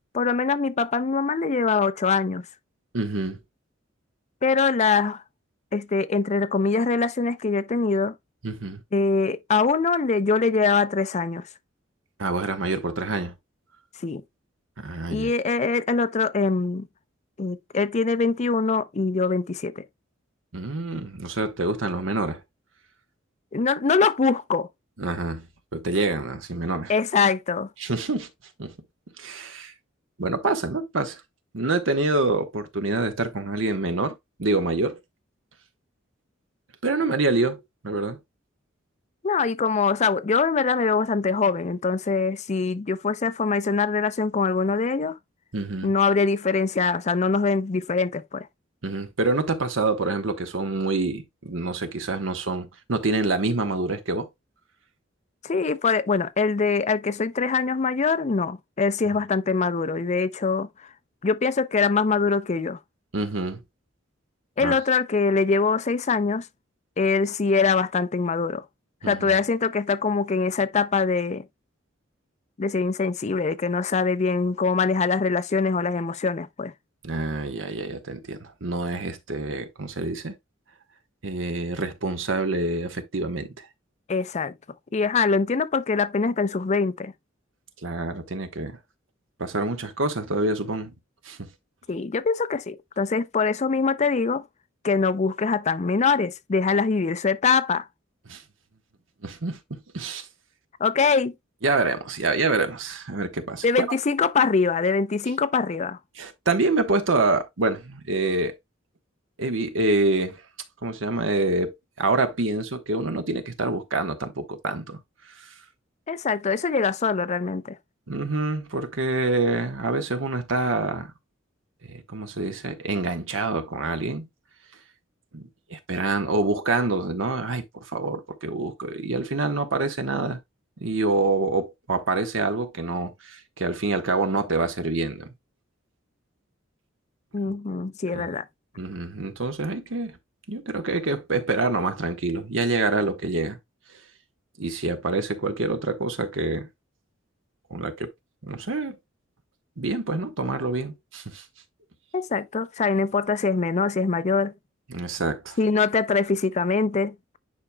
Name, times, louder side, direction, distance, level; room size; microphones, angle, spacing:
voice 1, 0.1-2.5 4.4-5.2 5.7-8.1 8.9-11.5 14.0-14.2 15.1-16.9 17.4-19.8 23.5-24.7 26.9-27.7 39.2-45.2 45.8-48.5 55.4-60.7 61.2-62.8 64.6-66.5 67.0-68.6 69.0-71.4 72.6-76.7 84.1-84.5 84.9-87.1 91.9-94.4 94.8-97.9 100.8-101.3 103.6-106.0 116.1-117.8 137.3-138.4 152.1-154.5 155.6-157.4, left 4 dB, 35° left, 0.5 m, -23 dB
voice 2, 2.9-3.4 8.4-8.8 12.2-13.3 14.8-15.3 20.5-22.4 25.0-25.5 25.7-26.9 27.8-28.3 28.6-28.7 29.2-29.7 30.2-31.2 31.5-34.1 34.4-35.0 36.8-38.2 45.5-45.9 48.8-54.3 63.1-63.6 64.6-64.8 69.0-69.3 77.0-80.3 81.2-83.7 87.8-88.8 89.4-90.9 91.2-91.5 98.3-98.4 99.2-99.6 99.9-100.2 101.6-103.9 106.2-108.6 109.4-110.4 110.8-115.0 118.1-121.1 121.9-124.3 125.3-127.6 127.9-130.4 130.8-135.3 138.1-138.3 138.8-140.1 140.5-143.6 144.6-146.7 147.7-148.1 148.4-149.0 149.8-151.4 154.9-155.6, right 3 dB, 75° right, 1.2 m, -26 dB
9.9 x 4.8 x 2.2 m
head